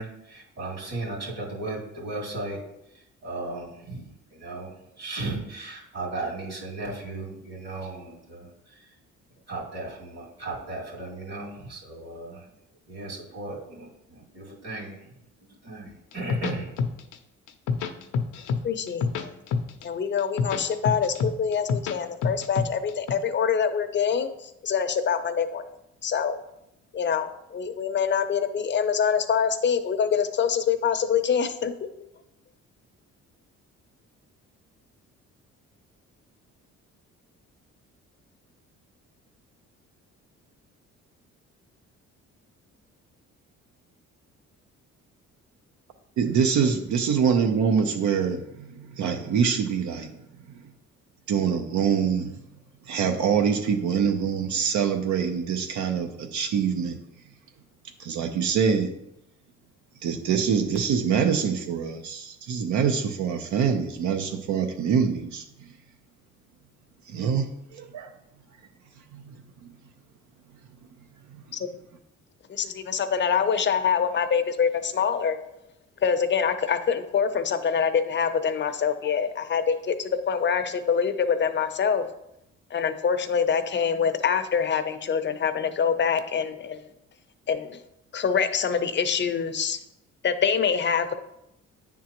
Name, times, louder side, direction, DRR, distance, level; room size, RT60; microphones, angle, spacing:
voice 1, 0.0-2.6 3.2-8.8 9.5-12.5 12.9-15.1 15.6-16.7, right 2 dB, 55° right, -2 dB, 2.4 m, -36 dB
sound 1, 16.1-17.1 17.5-18.6 18.9-19.8 20.2-22.0 22.2-23.1, left 5 dB, 80° left, 0.6 m, -26 dB
voice 2, 18.6-19.3 19.8-25.6 26.0-26.4 26.9-31.7 71.5-71.7 72.5-75.4 76.0-82.0 82.7-86.9 87.5-87.8 88.1-89.8 90.2-91.1, left 7 dB, 40° left, 8 dB, 0.6 m, -25 dB
voice 3, 46.2-50.1 51.3-52.4 52.9-57.0 58.0-58.9 60.0-65.4 67.1-68.1 69.1-69.2, right 7 dB, 75° right, 5 dB, 0.7 m, -25 dB
9.4 x 3.7 x 2.9 m, 0.85 s
cardioid pair, 90°, 30 cm